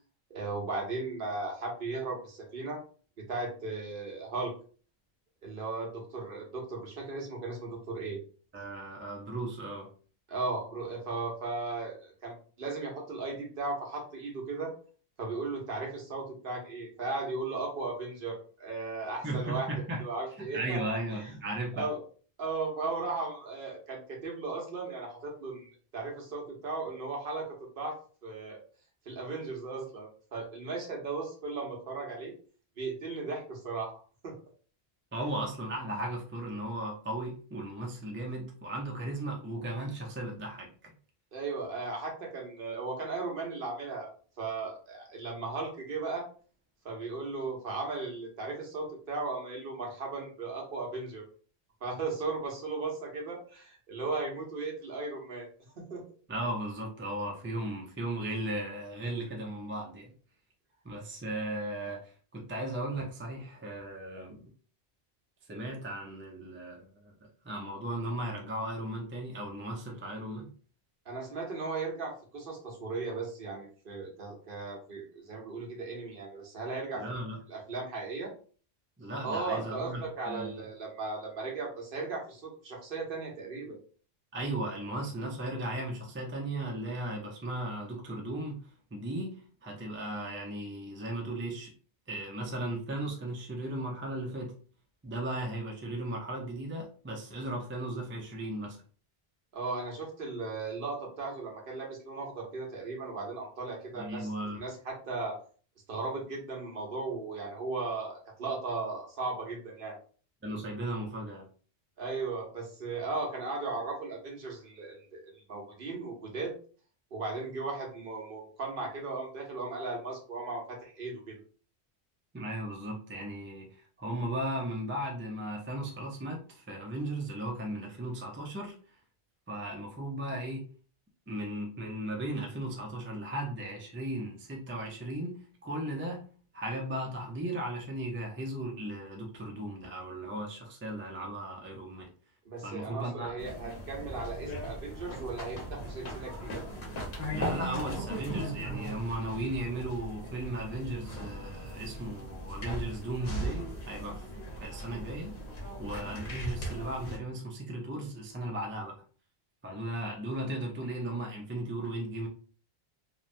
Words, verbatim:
آه، وبعدين آه، حب يهرب بالسفينة بتاعت آه، هالك، اللي هو الدكتور الدكتور مش فاكر اسمه، كان اسمه دكتور ايه. آه آه بروس اه. اه برو- ف فكان لازم يحط الاي دي بتاعه، فحط ايده كده، فبيقول له التعريف الصوتي بتاعك ايه، فقعد يقول له اقوى افنجر، آه، احسن واحد ما اعرفش ايه. ايوه ايوه عارفها. اه اه فهو راح آه، كان كاتب له اصلا، يعني حاطط له التعريف الصوتي بتاعه ان هو حلقة الضعف في في الافنجرز اصلا. فالمشهد ده بص كل لما اتفرج عليه بيقتلني ضحك الصراحة. هو اصلا احلى حاجه في ثور ان هو قوي والممثل جامد وعنده كاريزما وكمان شخصيه بتضحك. ايوه آه، حتى كان آه، هو كان ايرون مان اللي عاملها، فلما هالك جه بقى فبيقول له، فعمل التعريف الصوتي بتاعه، قام قايل له مرحبا باقوى افنجر. فثور بص له بصه كده، اللي هو هيموت ويقتل ايرون مان. اه بالظبط، هو فيهم فيهم غل غل كده من بعض يعني. بس آه كنت عايز اقول لك صحيح، آه سمعت عن ال- عن موضوع ان هم يرجعوا ايرون مان تاني او الممثل بتاع ايرون مان. انا سمعت ان هو يرجع في قصص تصويريه بس، يعني في ك... ك... في زي ما بيقولوا كده انمي يعني، بس هل هيرجع لا في, ال... في لا الافلام حقيقيه؟ لا، ده اه عايز انت اقول قصدك لك على ال... آه لما لما رجع، بس هيرجع في صوت في شخصيه تانية تقريبا. ايوه، الممثل نفسه هيرجع يعمل شخصيه تانية اللي هي هيبقى اسمها دكتور دوم. دي هتبقى يعني زي ما تقول ايش، آه مثلا ثانوس كان الشرير المرحله اللي فاتت، ده بقى هيبقى شرير المرحله الجديده، بس اضرب ثانوس ده في عشرين مثلا. اه انا شفت ال- اللقطه بتاعته لما كان لابس لون اخضر كده تقريبا، وبعدين قام طالع كده، الناس ايوه الناس حتى استغربت جدا من الموضوع، ويعني هو كانت لقطه صعبه جدا يعني. كانوا سايبينها مفاجاه. ايوه بس اه كان قاعدوا يعرفوا الافنجرز ال- ال- الموجودين والجداد، وبعدين جه واحد م- م- مقنع كده وقام داخل وقام قلع الماسك وقام فاتح ايده كده. ايوه بالظبط يعني. هم بقى من بعد ما ثانوس خلاص مات في افنجرز اللي هو كان من ألفين وتسعتاشر، فالمفروض بقى ايه، من من ما بين ألفين وتسعتاشر لحد ألفين وستة وعشرين كل ده حاجات بقى تحضير علشان يجهزوا لدكتور دوم ده او اللي هو الشخصية اللي هيلعبها ايرون مان. بس فالمفروض انا اقصد، بقى هي هتكمل على اسم افنجرز ولا هيفتحوا سلسله جديده؟ لا لا، هو لسه افنجرز يعني، هم ناويين يعملوا فيلم افنجرز اسمه افنجرز دوم داي، هيبقى في السنة الجاية. وافنجرز اللي بعده تقريبا اسمه سيكريت وورز السنة اللي بعدها بقى. فدول دول تقدر تقول ايه اللي هم انفينيتي وور واند جيم.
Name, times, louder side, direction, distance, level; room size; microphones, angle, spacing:
voice 1, 0.3-2.8 3.3-4.5 5.4-8.2 10.3-14.7 15.2-19.7 20.0-20.8 21.2-21.3 21.7-22.0 22.4-28.0 28.2-28.6 29.1-32.3 32.8-33.9 34.2-34.3 41.3-44.1 44.4-46.3 46.8-51.2 51.8-55.5 55.8-56.0 71.1-77.0 77.5-78.3 79.2-83.8 99.5-104.3 104.6-105.4 105.9-110.0 112.0-116.5 117.1-121.4 142.4-146.6, right 3 dB, 60° right, 1.0 m, -36 dB
voice 2, 8.5-9.9 19.2-20.0 20.4-21.9 35.1-40.9 56.3-60.1 60.8-64.5 65.5-67.1 67.4-70.5 77.0-77.4 79.0-80.5 84.3-88.6 88.9-91.7 92.1-94.5 95.0-98.8 103.9-104.6 110.4-111.5 122.3-128.8 129.5-130.7 131.3-136.2 136.5-142.1 142.6-143.4 147.3-154.3 154.6-155.4 155.8-159.0 159.6-162.3, right 1 dB, 20° right, 0.3 m, -36 dB
sound 1, 143.4-157.2, right 1 dB, 60° left, 1.1 m, -38 dB
2.9 x 2.1 x 2.5 m
omnidirectional pair, 1.1 m